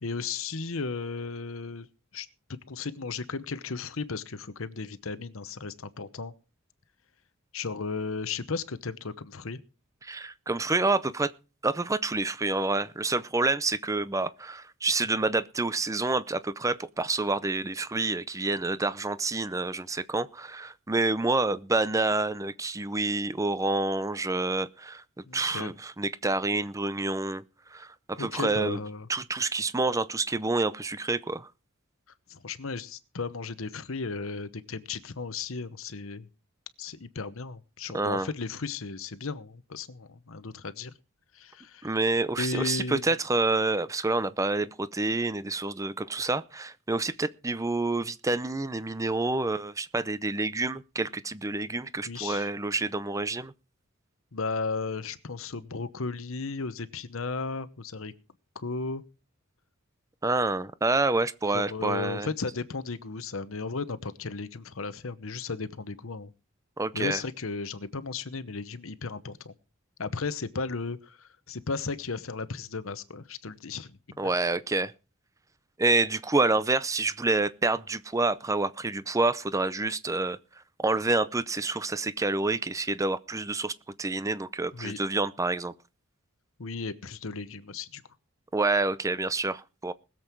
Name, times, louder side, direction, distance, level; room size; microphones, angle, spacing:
voice 1, 0.0-1.9 2.1-6.3 7.5-9.6 25.3-25.7 28.2-29.1 32.3-36.3 36.8-40.9 41.3-41.9 42.4-43.1 52.0-52.5 54.3-58.1 58.5-59.0 61.5-66.3 66.9-69.5 70.0-74.3 84.7-85.0 86.6-88.0, left 4 dB, 70° left, 0.9 m, -35 dB
voice 2, 10.0-11.3 11.6-25.0 25.3-27.4 27.7-28.8 29.1-31.5 37.9-38.3 41.8-53.5 60.2-62.3 66.8-67.2 74.2-74.9 75.8-80.4 80.8-83.7 84.0-85.7 88.5-89.9, right 3 dB, 15° right, 0.6 m, -28 dB
20.0 x 7.7 x 4.6 m
head